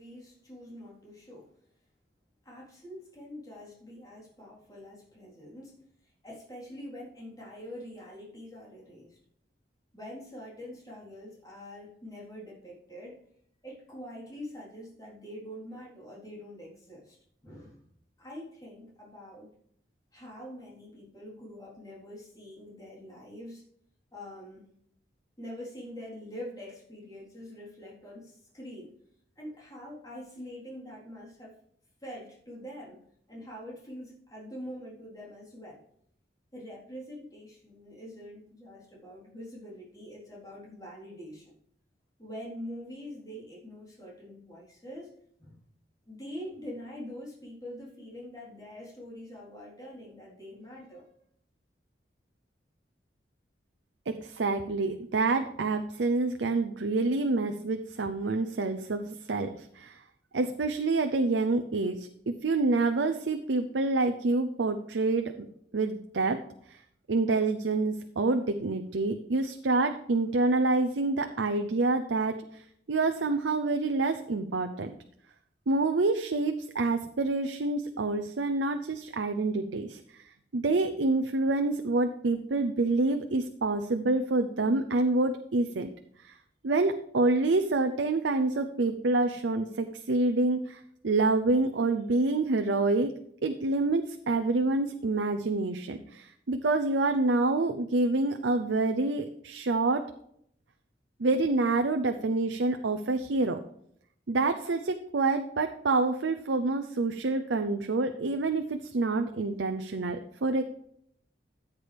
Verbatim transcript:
please choose not to show. Absence can just be as powerful as presence, especially when entire realities are erased. When certain struggles are never depicted, it quietly suggests that they don't matter or they don't exist. I think about how many people grew up never seeing their lives, um, never seeing their lived experiences reflect on screen, and how isolating that must have felt to them, and how it feels at the moment to them as well. Representation isn't just about visibility, it's about validation. When movies they ignore certain voices, they deny those people the feeling that their stories are worth telling, that they matter. Exactly. That absence can really mess with someone's sense of self, especially at a young age. If you never see people like you portrayed with depth, intelligence, or dignity, you start internalizing the idea that you are somehow very less important. Movie shapes aspirations also, and not just identities. They influence what people believe is possible for them and what isn't. When only certain kinds of people are shown succeeding, loving, or being heroic, it limits everyone's imagination because you are now giving a very short, very narrow definition of a hero. That's such a quiet but powerful form of social control, even if it's not intentional. For a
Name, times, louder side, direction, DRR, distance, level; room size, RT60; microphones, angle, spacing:
voice 1, 0.0-1.5 2.4-9.2 9.9-13.2 13.6-17.8 18.2-19.5 20.1-23.6 24.1-24.7 25.4-28.9 29.4-31.6 32.0-33.0 33.3-35.8 36.5-41.6 42.2-45.1 45.4-45.6 46.1-51.1, equal, 20° left, -6 dB, 3.8 m, -44 dB
voice 2, 54.1-60.0 60.3-65.3 65.7-66.4 66.7-66.8 67.1-72.6 72.9-74.9 75.7-80.2 80.5-85.9 86.2-86.3 86.6-93.1 93.4-100.0 101.2-103.6 104.3-110.6, right 3 dB, 90° right, 7 dB, 0.6 m, -27 dB
14.0 x 8.3 x 3.5 m, 0.70 s
head